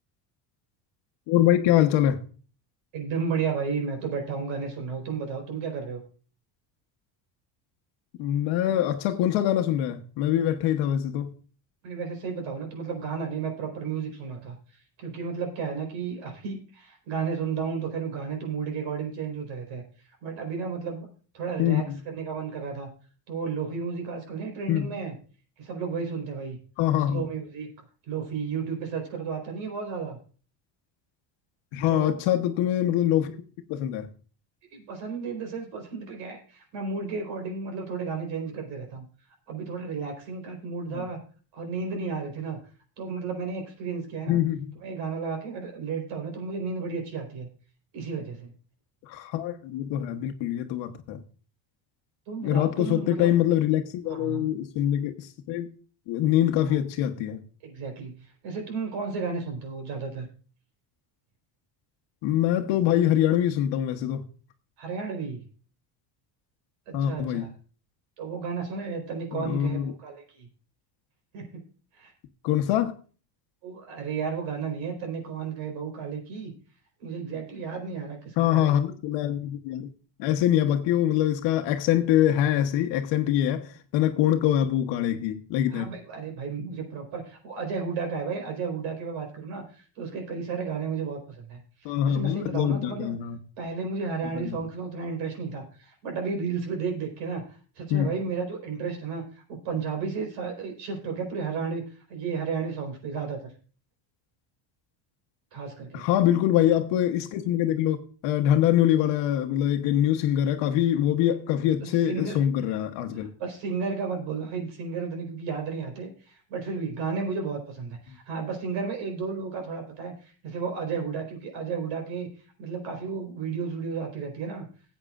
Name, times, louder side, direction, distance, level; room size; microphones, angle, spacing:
voice 1, 1.3-2.2 8.2-11.3 21.6-21.9 24.7-24.9 26.8-27.2 31.7-33.3 33.7-34.1 40.9-41.1 44.3-44.7 49.1-51.2 52.4-55.7 56.1-57.4 62.2-64.2 66.9-67.5 69.3-69.9 72.4-72.9 78.4-79.9 80.2-85.9 91.8-93.4 94.3-94.6 97.9-98.1 105.9-108.0 108.2-113.3 118.1-118.2, left 11 dB, 75° left, 1.2 m, -24 dB
voice 2, 2.9-6.0 11.8-14.6 15.0-19.8 20.2-21.1 21.3-22.9 23.3-25.1 25.6-26.6 27.1-27.7 28.1-30.2 31.9-32.2 34.7-39.0 39.5-41.2 41.5-42.6 43.0-44.4 44.8-47.5 47.9-48.5 52.3-53.3 54.1-54.5 56.6-56.7 57.6-60.3 64.8-65.4 66.9-67.5 68.2-70.5 71.3-71.6 72.0-72.1 73.6-76.5 77.0-78.7 85.7-93.1 93.6-97.4 97.8-101.8 102.1-103.5 105.5-106.0 111.8-112.4 113.1-122.3 122.6-124.7, right 5 dB, 75° right, 4.2 m, -33 dB
19.0 x 8.3 x 2.5 m
cardioid pair, 135°, 45 cm